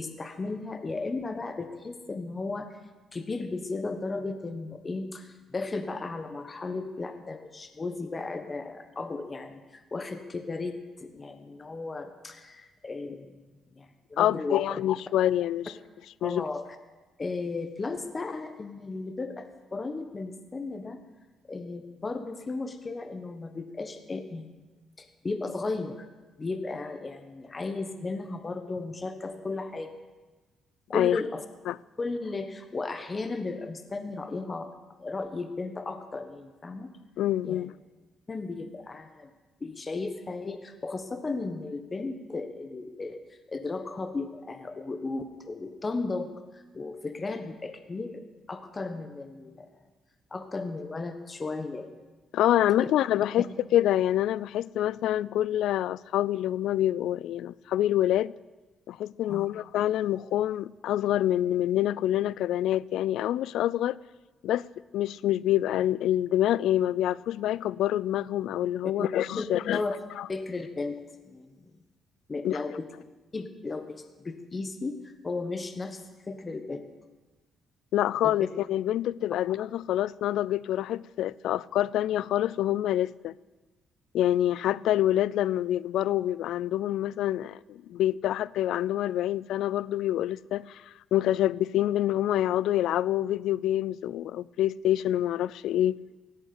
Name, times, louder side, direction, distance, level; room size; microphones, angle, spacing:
voice 1, 0.0-2.7 3.1-13.3 13.8-14.8 16.2-16.6 17.2-21.0 21.5-24.5 25.0-26.1 26.4-29.9 30.9-31.4 32.0-34.7 35.0-36.9 37.5-37.7 38.3-39.3 39.6-43.2 43.5-48.2 48.5-49.7 50.3-52.0 52.8-52.9 59.3-59.5 69.0-69.1 69.4-69.5 69.7-70.0 70.3-71.0 71.2-71.6 72.3-72.9 73.3-76.0 76.3-76.8 78.2-78.3, left 3 dB, 30° left, 1.3 m, -35 dB
voice 2, 14.2-15.7 16.2-16.4 30.9-31.2 31.7-31.8 37.2-37.7 52.3-53.4 53.7-58.3 58.9-64.0 64.4-64.7 64.9-69.8 70.2-70.3 72.4-72.6 77.9-83.3 84.1-90.8 91.1-96.0, left 12 dB, 80° left, 0.4 m, -26 dB
17.0 x 8.6 x 8.3 m
cardioid pair, 90°, 0 cm